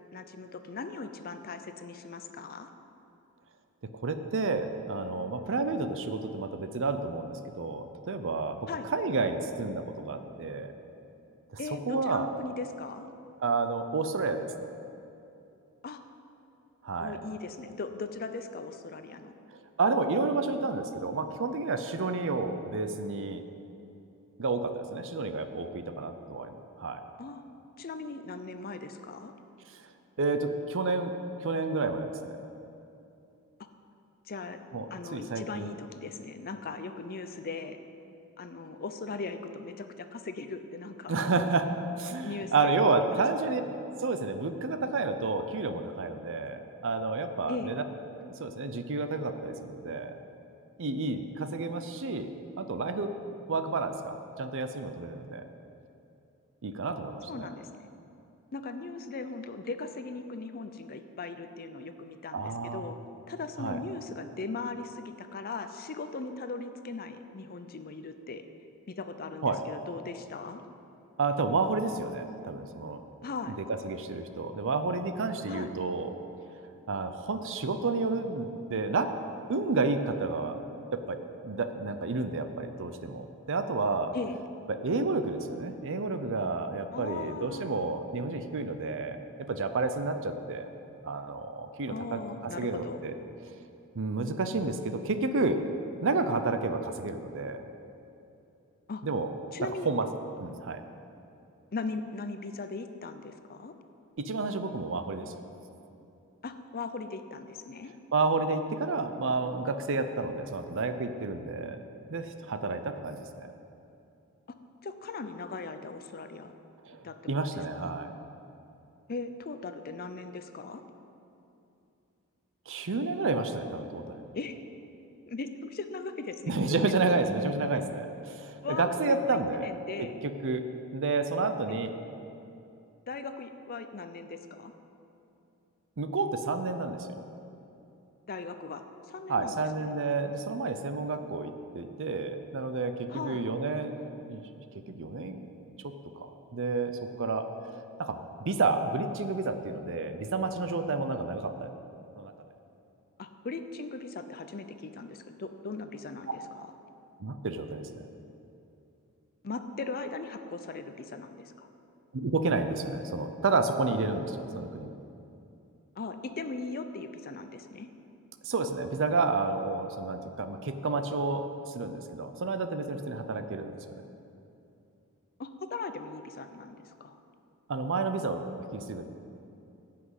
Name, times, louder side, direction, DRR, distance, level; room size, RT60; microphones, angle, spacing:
voice 1, 0.1-2.7 8.7-8.9 11.6-13.1 15.8-16.0 17.0-19.3 27.2-27.4 27.8-29.3 34.3-34.6 34.9-37.8 38.4-41.2 42.2-43.2 47.5-47.7 57.3-57.9 58.5-63.0 63.3-68.4 68.9-70.6 73.2-73.6 75.5-75.7 84.1-84.4 86.9-87.7 91.9-93.0 98.9-99.0 99.5-99.9 101.7-103.7 106.4-107.9 114.8-116.5 117.0-117.2 117.8-117.9 119.1-120.8 124.3-124.6 125.3-127.2 128.6-130.2 133.1-134.7 138.3-140.0 143.1-143.4 153.2-156.7 159.4-161.7 166.0-167.9 175.4-177.2, left 3 dB, 40° left, 9 dB, 0.5 m, -39 dB
voice 2, 3.8-10.7 11.5-11.6 11.9-12.3 13.4-14.8 16.8-17.2 19.8-23.4 24.4-27.0 30.2-31.1 31.4-32.4 34.7-35.7 41.1-43.6 44.0-47.8 48.1-50.1 50.8-52.3 52.6-53.1 53.5-55.5 56.6-57.5 62.3-62.9 63.6-63.8 69.4-69.6 71.2-73.0 73.8-76.1 76.9-79.1 79.5-80.6 80.9-84.1 84.7-89.2 89.5-90.7 91.0-92.2 92.6-93.1 94.0-95.6 96.0-97.6 99.0-99.3 99.8-100.1 100.4-100.8 104.2-105.4 108.1-111.8 112.1-113.5 116.8-118.2 122.7-124.2 126.5-129.7 130.4-130.7 130.9-131.9 136.0-137.2 139.3-144.5 144.7-147.5 147.7-151.7 152.1-152.3 157.2-158.0 162.1-164.9 168.4-173.8 177.7-179.0, right 3 dB, 60° right, 9 dB, 0.6 m, -30 dB
11.0 x 5.9 x 8.2 m, 2.7 s
head